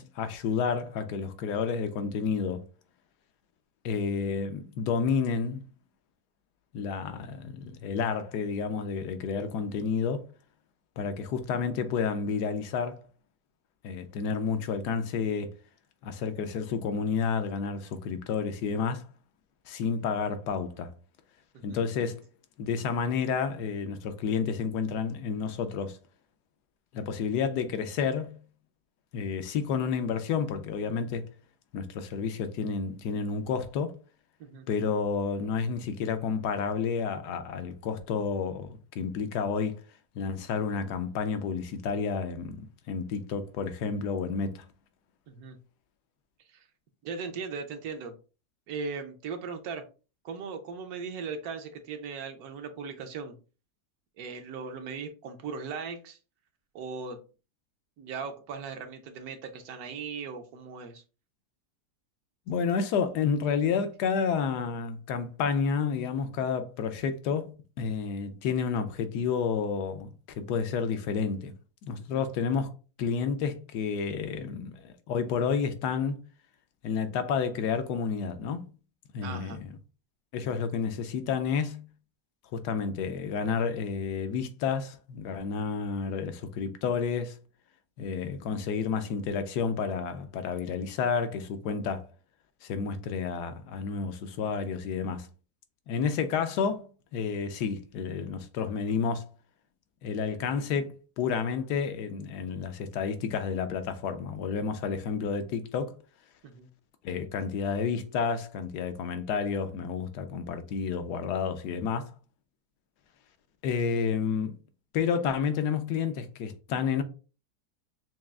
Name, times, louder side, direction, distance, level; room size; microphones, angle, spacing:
voice 1, 0.0-2.6 3.8-5.6 6.7-10.3 11.0-13.0 13.8-15.5 16.0-19.0 19.7-20.9 21.6-22.2 22.6-26.0 26.9-28.4 29.1-31.3 31.7-33.9 34.7-39.8 40.1-44.6 62.5-71.5 71.8-72.7 73.0-76.2 76.8-78.7 79.1-79.8 80.3-81.9 82.5-87.4 88.0-92.1 92.6-95.3 95.9-96.9 97.1-99.3 100.0-106.0 107.0-112.1 113.6-114.5 114.9-117.0, left 6 dB, 85° left, 1.2 m, -30 dB
voice 2, 45.3-45.6 46.5-46.7 47.0-48.1 48.7-49.8 50.2-53.4 54.2-56.2 56.7-57.2 58.0-61.0 72.1-72.2 79.2-79.6 106.4-106.7, right 5 dB, 70° right, 1.1 m, -38 dB
6.1 x 2.4 x 2.3 m
omnidirectional pair, 1.7 m